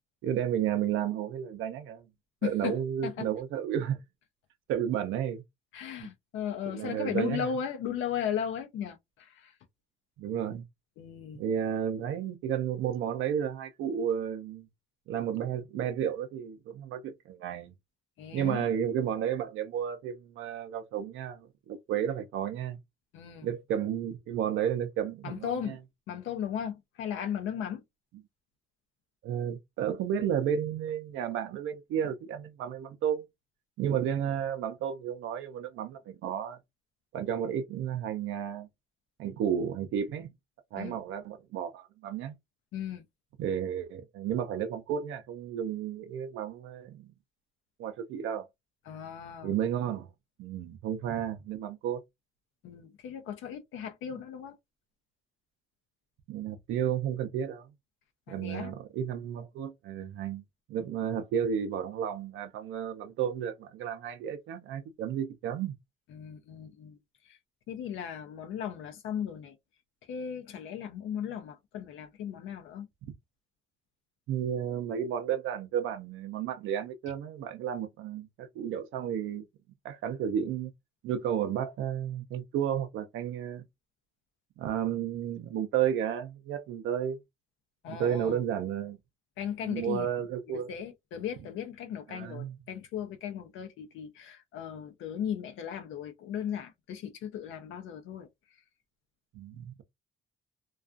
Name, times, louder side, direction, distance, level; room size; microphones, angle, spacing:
voice 1, 0.2-2.0 2.4-4.0 4.7-5.4 6.7-7.5 10.2-10.6 11.3-14.7 15.1-17.7 18.3-22.8 23.4-25.7 29.2-33.2 33.8-36.6 37.1-38.7 39.2-40.3 40.7-42.3 43.4-47.1 47.8-48.5 49.4-50.1 50.4-52.0 56.3-57.7 58.3-60.4 60.7-65.8 74.3-79.4 79.8-80.7 81.0-83.6 84.6-87.2 87.9-89.0 89.6-90.7 92.1-92.5 99.3-99.8, right 9 dB, 85° right, 0.5 m, -32 dB
voice 2, 2.4-2.7 3.0-3.3 5.7-9.6 11.0-11.4 18.2-18.7 23.1-23.5 25.2-25.8 26.1-27.8 40.8-41.0 42.7-43.0 48.8-49.5 52.6-54.6 58.3-58.7 66.1-67.4 67.7-69.6 70.0-72.9 87.8-88.4 89.4-90.1 90.5-98.6, left 8 dB, 80° left, 0.5 m, -36 dB
2.3 x 2.3 x 2.4 m
cardioid pair, 90°, 20 cm